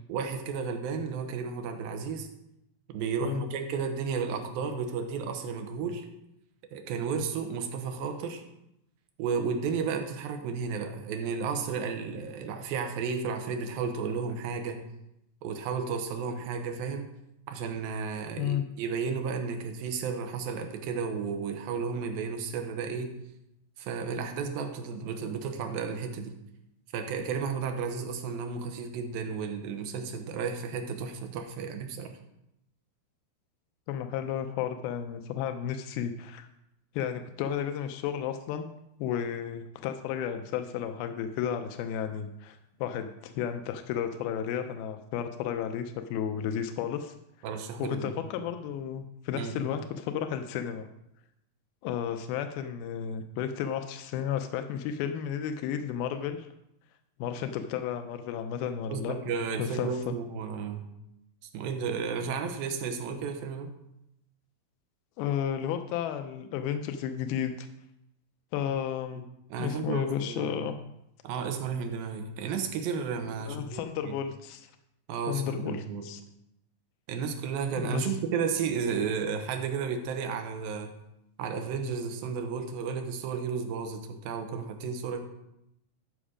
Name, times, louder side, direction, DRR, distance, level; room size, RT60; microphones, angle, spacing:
voice 1, 0.1-2.3 2.9-6.1 6.7-8.4 9.2-14.8 15.4-17.1 17.5-23.1 23.8-26.3 26.9-32.2 47.4-48.1 49.4-49.6 58.9-60.8 61.5-63.7 68.7-68.8 69.5-70.7 71.2-74.1 75.1-76.1 77.1-80.9 81.4-85.2, right 5 dB, 80° right, 5 dB, 2.8 m, -33 dB
voice 2, 33.9-36.5 37.0-38.7 39.0-47.1 47.8-50.9 51.8-56.5 57.2-59.2 59.6-60.1 65.2-67.7 68.5-69.3 69.6-70.7 73.4-74.7 75.3-76.2 77.8-78.1, left 9 dB, 90° left, 7 dB, 2.5 m, -33 dB
12.5 x 6.1 x 5.0 m, 0.84 s
omnidirectional pair, 4.2 m